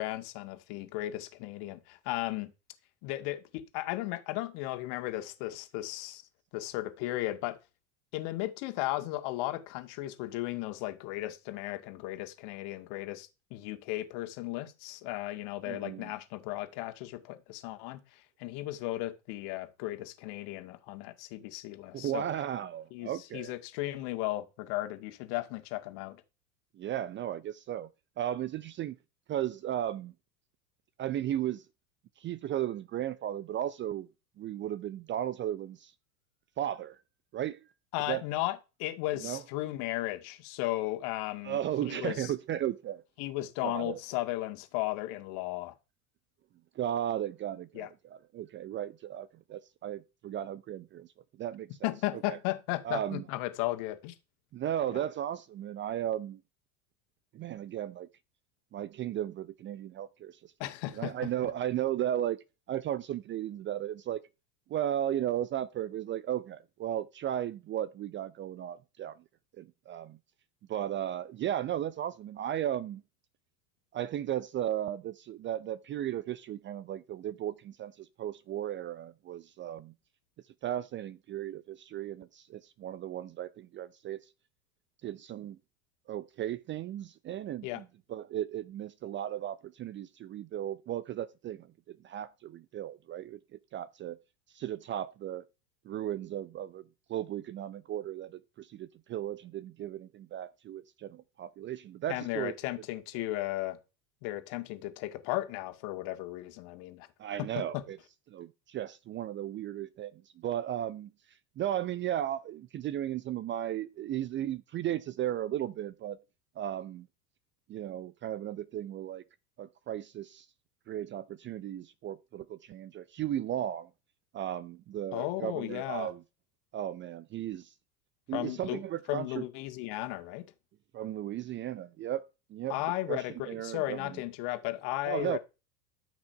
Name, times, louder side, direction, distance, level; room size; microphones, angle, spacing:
voice 1, 0.0-2.5 3.0-6.2 6.5-7.6 8.1-22.2 22.9-26.2 37.9-41.6 41.9-42.3 43.2-45.7 47.7-47.9 51.8-54.1 60.6-61.1 87.6-87.8 102.1-103.8 104.2-107.1 107.6-107.8 125.1-126.1 128.3-128.8 129.1-130.4 132.7-135.4, left 17 dB, 55° left, 2.1 m, -35 dB
voice 2, 15.6-16.1 21.9-23.5 26.8-27.9 28.2-29.0 29.3-30.1 31.0-31.7 32.2-34.1 34.4-35.9 36.6-37.0 37.3-37.6 38.1-38.2 39.2-39.4 41.4-43.0 43.6-44.0 46.8-51.1 51.4-51.7 52.3-52.4 52.8-53.2 54.5-56.4 57.3-58.1 58.7-60.5 60.9-64.2 64.7-69.2 69.6-70.2 70.7-73.0 73.9-79.9 80.6-84.2 85.0-85.6 86.1-93.4 93.7-94.2 94.5-95.4 95.8-96.8 97.1-102.5 107.2-108.0 108.3-116.2 116.6-117.1 117.7-119.2 119.6-120.5 120.9-123.9 124.3-126.2 126.7-127.7 128.3-129.4 130.9-132.2 132.5-132.7 133.1-133.2 133.4-134.2 135.1-135.4, right 11 dB, 25° right, 0.5 m, -35 dB
13.0 x 6.0 x 5.6 m
hypercardioid pair, 95°, 46 cm